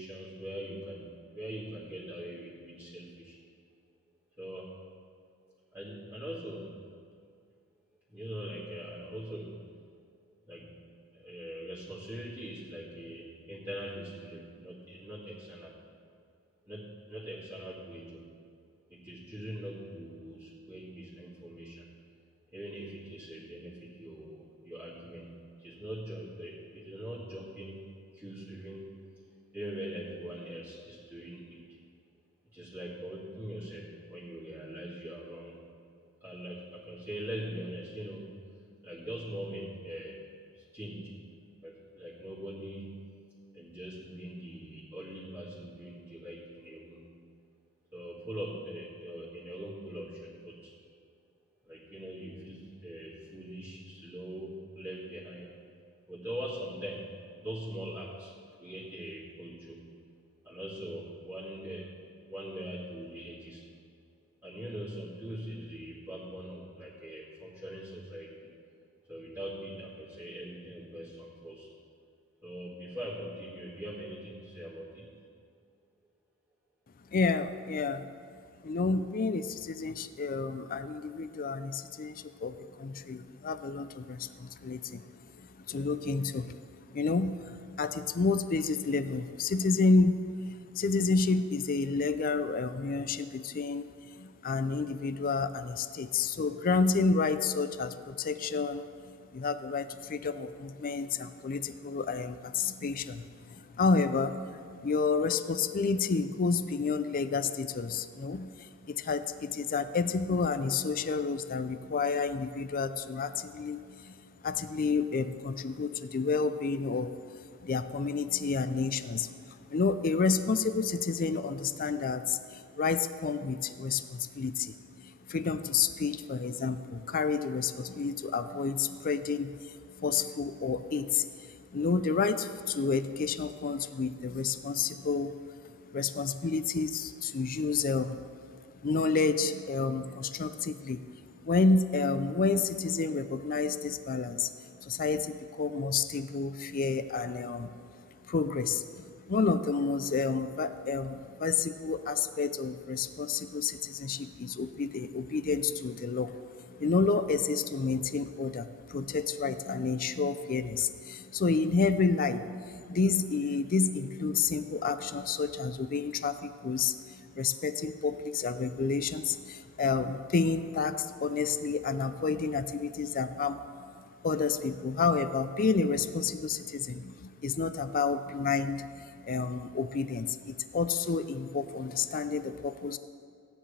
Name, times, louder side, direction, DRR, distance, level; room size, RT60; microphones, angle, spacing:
voice 1, 0.0-3.4 4.4-4.7 5.7-6.8 8.1-9.7 10.4-10.8 11.1-15.8 16.7-18.2 18.9-21.9 22.5-28.9 29.5-31.8 32.5-35.7 36.2-38.4 38.8-40.2 40.5-41.2 41.6-43.2 43.5-47.1 47.9-50.8 51.6-55.6 56.1-58.3 58.6-59.9 60.4-62.0 62.3-63.6 64.4-68.5 69.1-71.7 72.4-75.1, equal, 10° right, -11 dB, 2.2 m, -42 dB
voice 2, 77.1-78.0 78.6-85.0 85.3-86.5 86.9-90.2 90.7-93.8 94.2-98.8 99.3-103.2 103.5-114.1 114.4-117.1 117.6-124.8 125.0-135.4 135.9-138.2 138.8-141.0 141.4-144.5 144.8-147.7 148.3-156.3 156.7-173.6 174.2-183.0, left 4 dB, 40° left, 12 dB, 0.4 m, -30 dB
16.0 x 10.0 x 3.3 m, 2.3 s
head